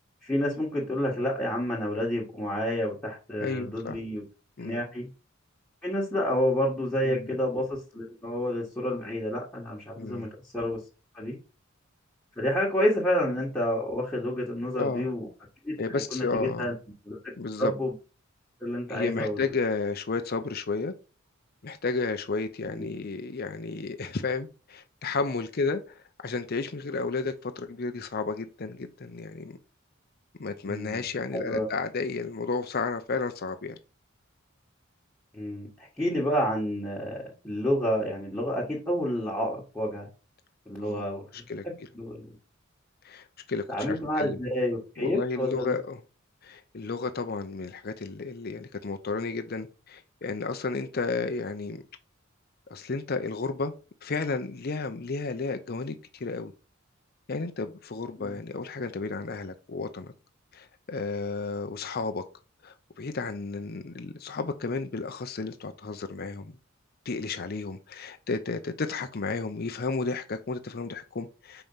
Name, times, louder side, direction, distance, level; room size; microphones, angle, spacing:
voice 1, 0.2-4.2 4.6-5.1 5.8-10.3 10.5-10.8 11.1-11.4 12.4-15.3 15.6-15.7 16.1-16.7 17.0-17.2 17.6-17.9 18.6-19.4 22.7-22.8 30.6-31.0 31.3-31.7 35.3-40.1 40.7-41.2 41.9-42.3 43.7-45.7 58.2-58.4, equal, 10° left, 1.7 m, -29 dB
voice 2, 3.4-4.0 4.6-4.8 7.0-7.3 10.0-10.2 14.7-15.1 15.8-16.7 17.4-17.7 18.9-20.9 21.6-29.6 30.4-33.8 40.8-41.0 41.3-41.6 43.0-44.4 45.0-46.0 46.4-51.8 52.7-53.7 54.0-56.5 57.3-60.1 60.5-62.2 62.6-66.5 67.1-71.6, left 4 dB, 50° left, 0.7 m, -32 dB
5.3 x 4.5 x 5.6 m
head